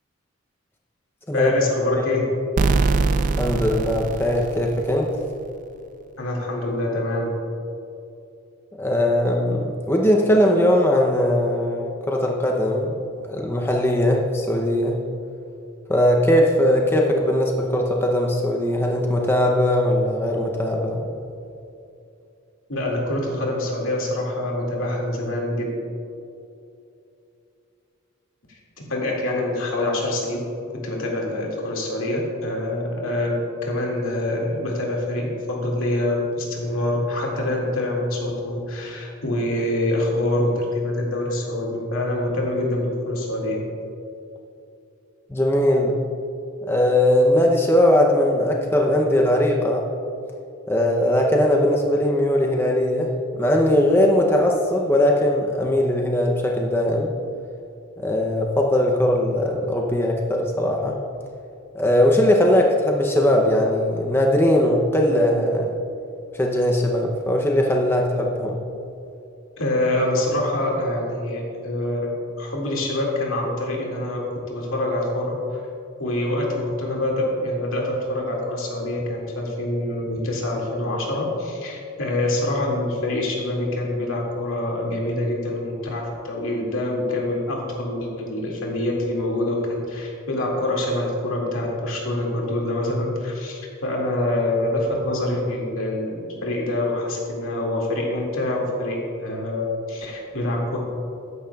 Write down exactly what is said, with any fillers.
فارس أخبارك إيه؟ الحمد لله بخير، كيفك أنت؟ أنا الحمد لله تمام. أم، ودي نتكلم اليوم عن آه، كرة القدم المحلية في السعودية. فكيف كيفك بالنسبة لكرة القدم السعودية؟ هل أنت متابع ولا غير متابع؟ لا، أنا كرة القدم السعودية الصراحة متابعها من زمان جدا. تفاجأك يعني من حوالي عشر سنين كنت بتابع ال- الكرة السعودية. آه آه كمان آه بتابع فريق مفضل ليا باستمرار حتى الآن، متابع ماتشات و- وأخبار وترتيبات الدوري السعودي، فأنا مهتم جدا بالكرة السعودية. جميل. أه، نادي الشباب عاد من أكثر الأندية العريقة. أه، لكن أنا بالنسبة لي ميولي هلالية، مع أني غير متعصب ولكن أميل للهلال بشكل دائم. أه، أفضل الكرة الأوروبية أكثر صراحة. أه، وش اللي خلاك تحب الشباب؟ يعني نادرين وقلة أه، مشجعين الشباب، فوش اللي خلاك تحبهم؟ آه أنا الصراحة يعني آه حبي للشباب كان عن طريق إن أنا كنت بتفرج على الكورة. ووقت ما كنت أنا بدأ يعني بدأت أتفرج على الكرة السعودية كانت في ألفين وتسعة ألفين وعشرة. آه، الصراحة الفريق الشبابي كان بيلعب كرة جميلة جدا وممتعة في التوقيت ده، وكان من أفضل الفنيات اللي موجودة، وكان بيلعب كرة شبه الكرة بتاعة برشلونة جوارديولا مثلا. فأنا لفت نظري ال- الفريق ده، وحسيت إن هو فريق ممتع وفريق آه، بيلعب كرة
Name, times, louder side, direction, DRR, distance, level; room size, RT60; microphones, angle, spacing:
voice 1, 1.3-2.3 6.2-7.3 22.7-25.7 28.8-30.4 30.8-33.4 33.6-43.6 69.6-74.2 74.5-75.6 76.0-100.8, left 1 dB, 80° left, -2 dB, 2.1 m, -25 dB
sound 1, 2.6-5.3, right 3 dB, 40° right, 0.3 m, -22 dB
voice 2, 3.4-5.1 8.8-13.0 13.2-15.0 15.9-21.1 45.3-45.9 46.6-49.8 50.7-57.1 58.0-61.0 61.7-65.8 66.3-68.6, left 1 dB, 10° left, 0 dB, 0.6 m, -20 dB
13.5 x 10.5 x 2.3 m, 2.6 s
head